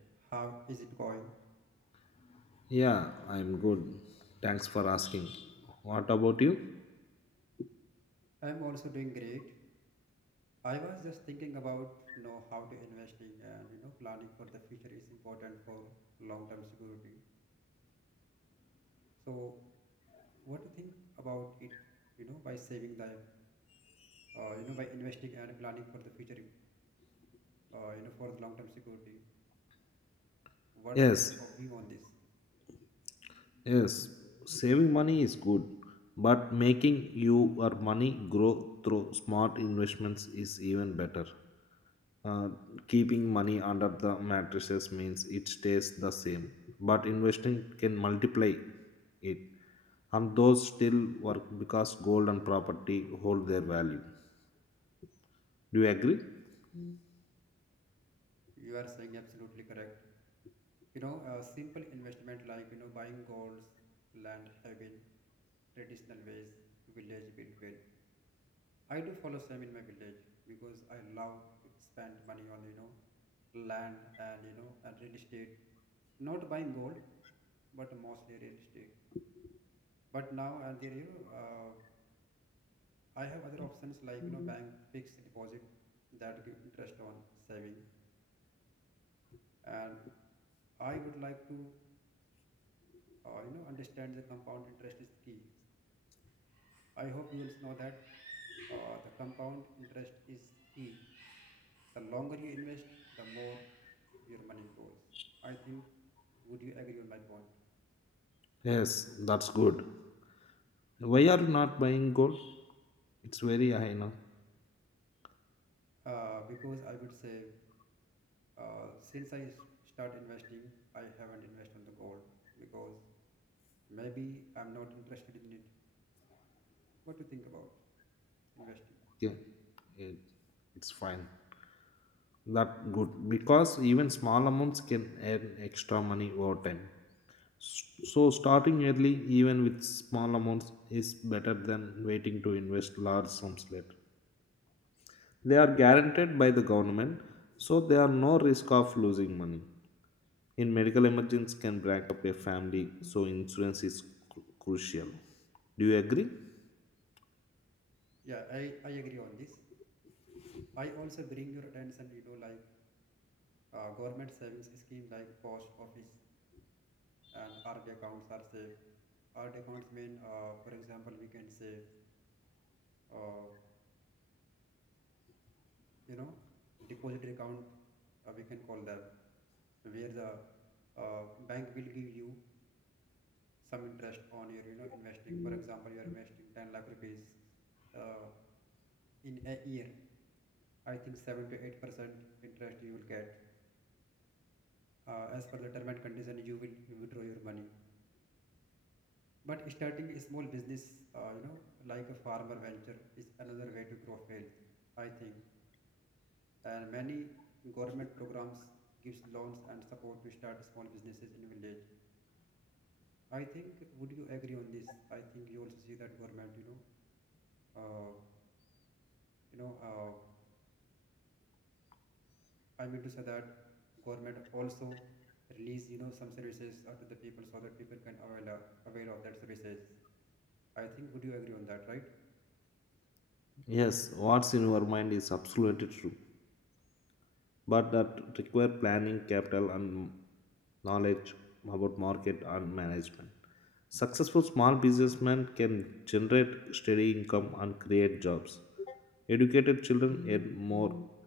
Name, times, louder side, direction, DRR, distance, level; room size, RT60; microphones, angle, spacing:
voice 1, 0.2-1.3 8.4-9.4 10.6-11.9 12.2-15.9 16.2-17.2 19.3-19.5 20.5-21.7 22.2-23.2 24.3-26.5 27.7-29.2 30.8-32.1 58.6-59.9 60.9-63.6 64.1-65.0 65.8-66.5 66.9-67.8 68.9-70.1 70.5-71.4 72.0-72.9 73.5-75.5 76.2-77.0 77.7-78.9 80.1-81.8 83.1-85.6 86.1-87.2 87.5-87.8 89.6-90.0 90.8-91.7 93.2-95.5 97.0-97.9 98.7-100.4 100.8-101.0 101.9-102.8 103.1-103.6 104.3-105.0 105.4-105.8 106.4-107.5 116.0-117.5 118.6-119.6 120.0-122.2 122.6-123.0 123.9-125.6 127.1-127.7 128.6-129.0 158.2-159.6 160.8-162.6 163.7-166.1 167.3-168.7 169.3-171.8 173.1-173.5 176.1-176.3 176.8-177.6 178.2-179.1 179.8-180.4 181.0-182.4 183.7-187.2 187.9-188.3 189.2-189.9 190.9-192.2 192.4-193.2 195.1-197.7 199.4-204.5 205.0-205.4 206.6-207.3 207.6-208.7 209.0-211.8 213.3-216.8 217.7-218.2 219.5-220.2 222.8-223.4 224.0-225.0 225.5-229.8 230.8-232.0, right 2 dB, 40° right, 7 dB, 0.8 m, -46 dB
voice 2, 2.7-4.0 4.4-5.5 5.8-6.6 24.3-24.4 31.0-31.3 33.7-34.1 34.4-35.7 36.2-41.3 42.2-46.5 46.8-48.6 49.2-49.4 50.1-54.0 55.7-56.2 56.7-57.0 84.2-84.5 98.6-98.8 105.1-105.2 108.6-109.9 111.0-112.5 113.3-114.2 128.6-128.7 129.2-129.4 130.0-130.2 130.8-131.3 132.5-136.9 137.6-143.8 145.4-147.2 147.6-149.6 150.6-154.0 154.7-155.1 155.8-156.4 160.3-160.6 185.3-185.6 186.1-186.2 233.7-236.2 237.7-240.1 240.8-241.3 241.6-243.3 243.9-249.0 249.3-251.2, left 4 dB, 30° left, 11 dB, 0.3 m, -30 dB
sound 1, 96.3-96.9 97.2-99.9 100.3-102.0 102.4-104.1 104.4-104.7 105.3-105.6, right 1 dB, 75° right, 3.1 m, -58 dB
20.0 x 7.7 x 4.2 m, 1.2 s
head